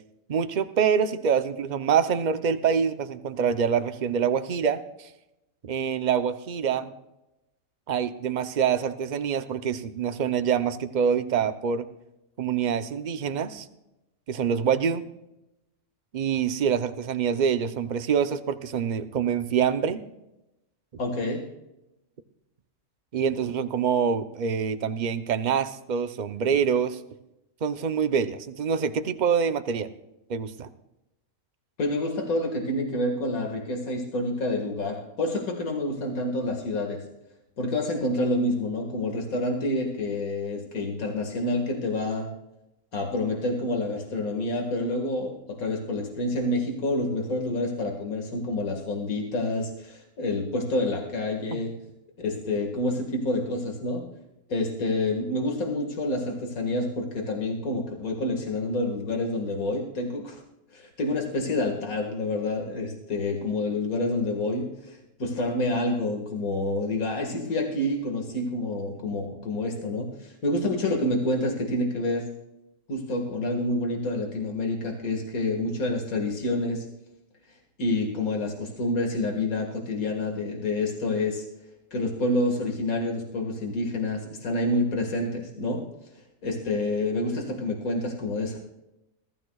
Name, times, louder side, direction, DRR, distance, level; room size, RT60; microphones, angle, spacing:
voice 1, 0.3-5.1 5.6-6.9 7.9-11.9 12.4-13.7 14.3-15.0 16.1-20.0 23.1-27.0 27.6-29.9 30.3-30.7 51.5-51.6, right 7 dB, 40° right, 10 dB, 0.7 m, -25 dB
voice 2, 21.0-21.5 31.8-37.1 37.6-42.3 42.9-51.8 52.2-54.1 54.5-60.4 60.7-72.3 72.9-76.9 77.8-81.5 81.9-85.9 86.4-88.6, left 2 dB, 85° left, 1 dB, 2.3 m, -28 dB
21.5 x 14.0 x 2.3 m, 0.91 s
omnidirectional pair, 1.5 m